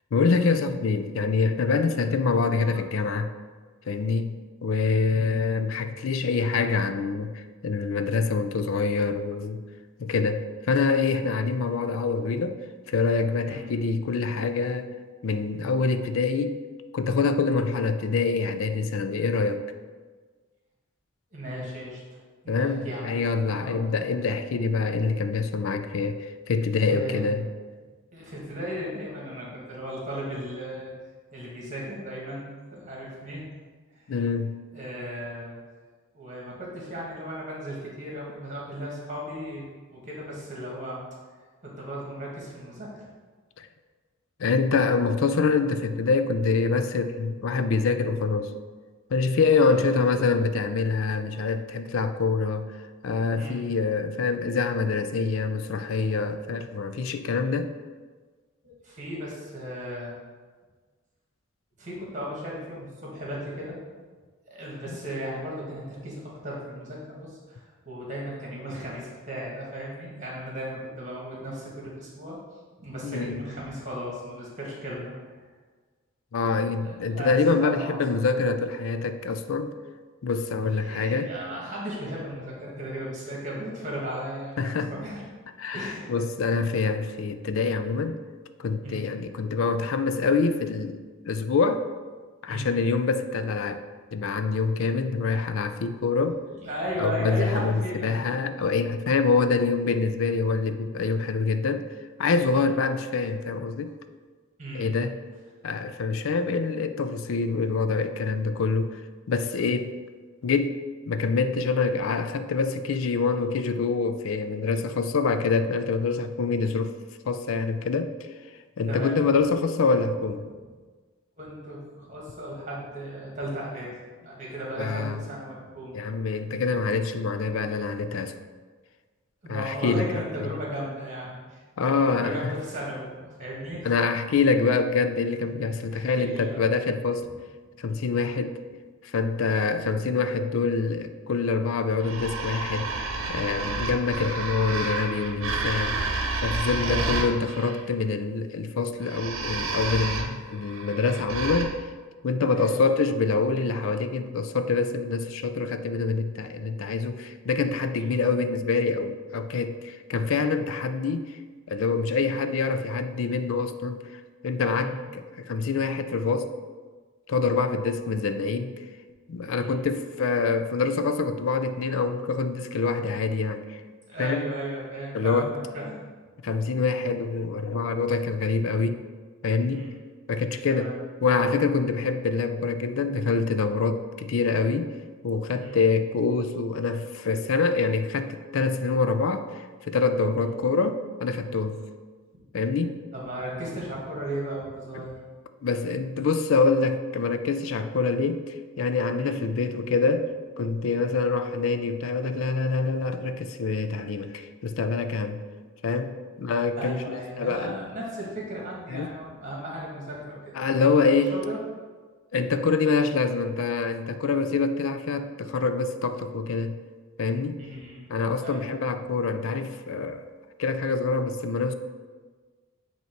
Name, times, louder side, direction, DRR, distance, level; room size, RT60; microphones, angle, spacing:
voice 1, 0.1-3.3 3.9-4.3 4.6-9.6 10.0-12.6 12.9-14.9 15.2-16.6 16.9-19.6 22.5-27.5 34.1-34.5 43.6-43.7 44.4-48.5 49.1-52.7 53.0-57.7 64.9-65.0 73.0-73.4 76.3-79.7 80.2-81.3 84.6-84.9 85.6-88.2 88.6-91.0 91.3-91.8 92.4-93.8 94.1-96.4 97.0-101.9 102.2-103.9 104.7-105.2 105.6-109.0 109.3-109.9 110.4-116.9 117.3-118.1 118.8-120.4 124.8-125.2 125.9-128.3 129.5-130.1 131.8-132.5 133.8-137.3 137.8-138.5 139.0-142.9 143.3-146.0 146.4-151.7 152.2-161.4 161.7-166.5 167.3-168.8 169.3-173.8 174.2-174.4 175.1-175.5 176.4-179.0 179.4-179.8 180.3-180.9 181.2-184.9 185.2-191.8 192.5-192.9 195.6-200.3 200.6-205.4 205.8-207.8 208.9-209.1 210.6-211.3 212.3-216.8 217.2-217.6 218.1-220.3 220.6-221.7, left 4 dB, 80° left, 9 dB, 0.4 m, -25 dB
voice 2, 5.1-5.4 13.5-13.7 21.3-22.2 22.4-23.7 26.9-27.3 28.1-30.9 31.3-33.4 33.9-34.2 34.7-35.6 36.1-41.0 41.6-43.1 49.6-50.0 53.3-53.6 58.6-60.1 61.8-63.8 64.5-72.4 72.8-75.4 76.8-78.3 80.7-85.2 85.7-86.1 88.8-89.0 92.5-92.7 96.6-98.2 99.1-99.3 102.5-102.7 104.6-104.8 118.9-119.2 121.4-126.0 126.5-126.6 129.4-133.9 135.9-136.7 138.1-138.3 146.8-147.1 152.5-152.7 158.0-158.2 164.8-165.0 169.6-169.9 174.1-175.4 175.7-176.0 179.7-179.9 180.7-181.0 185.6-185.8 190.4-190.5 192.3-192.4 193.1-195.2 199.2-199.4 206.7-210.5 211.0-211.6 217.6-218.1 218.4-218.8, equal, 35° right, -4 dB, 1.6 m, -36 dB
sound 1, 142.0-147.8 149.0-151.6, right 3 dB, 85° right, 0.8 m, -30 dB
8.1 x 3.0 x 4.5 m, 1.4 s
head